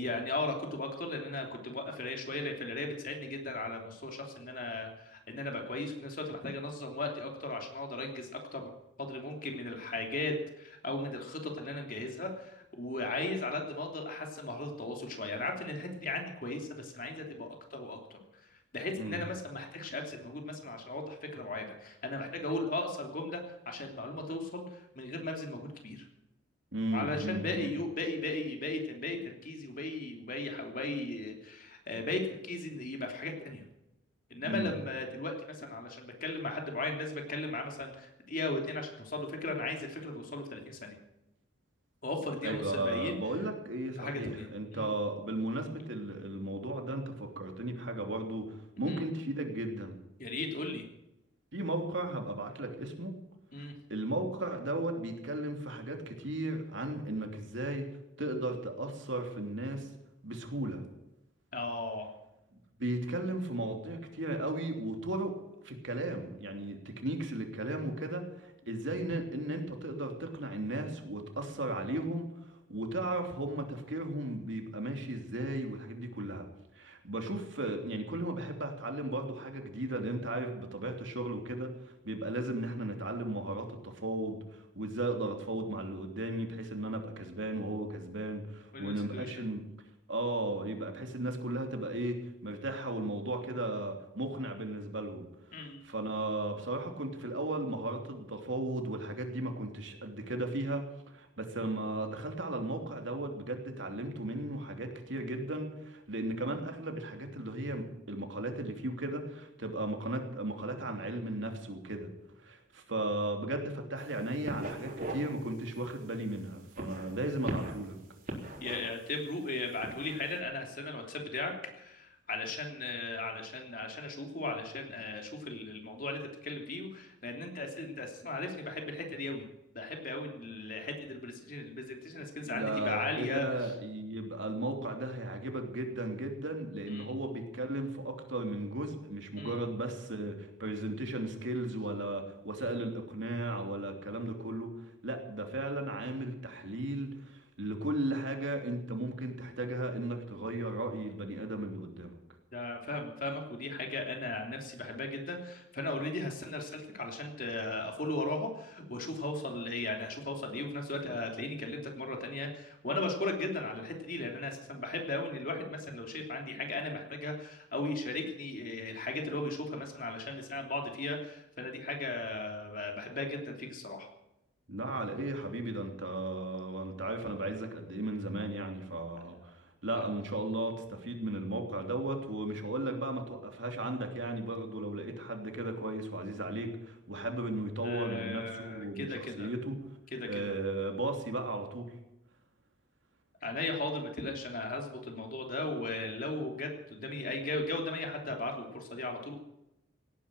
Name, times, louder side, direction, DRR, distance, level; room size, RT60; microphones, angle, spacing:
voice 1, 0.0-8.7 9.0-18.2 18.5-26.1 26.9-33.6 34.3-41.0 42.0-43.2 44.0-44.5 44.7-44.9 48.8-49.0 50.2-50.8 53.5-53.7 61.5-62.1 88.7-89.3 95.5-95.8 118.6-129.4 129.7-133.5 136.9-137.1 139.4-139.6 152.5-174.1 179.9-180.0 187.8-189.5 190.1-190.5 193.4-199.4, left 2 dB, 45° left, 3 dB, 3.1 m, -37 dB
voice 2, 26.7-27.7 34.4-34.7 42.4-50.0 51.5-53.2 53.6-57.8 58.2-59.9 60.2-60.8 62.8-65.3 65.6-76.4 76.7-89.6 90.1-100.8 101.1-112.1 112.4-118.0 132.4-144.7 145.0-152.1 174.7-189.8 190.3-191.9, right 1 dB, 80° right, 4 dB, 3.1 m, -36 dB
sound 1, 114.0-114.2 114.5-115.3 115.7-115.8 116.6-117.9 118.3-119.1 119.7-120.2, right 1 dB, 45° right, 3.8 m, -39 dB
17.5 x 10.5 x 7.6 m, 0.88 s
head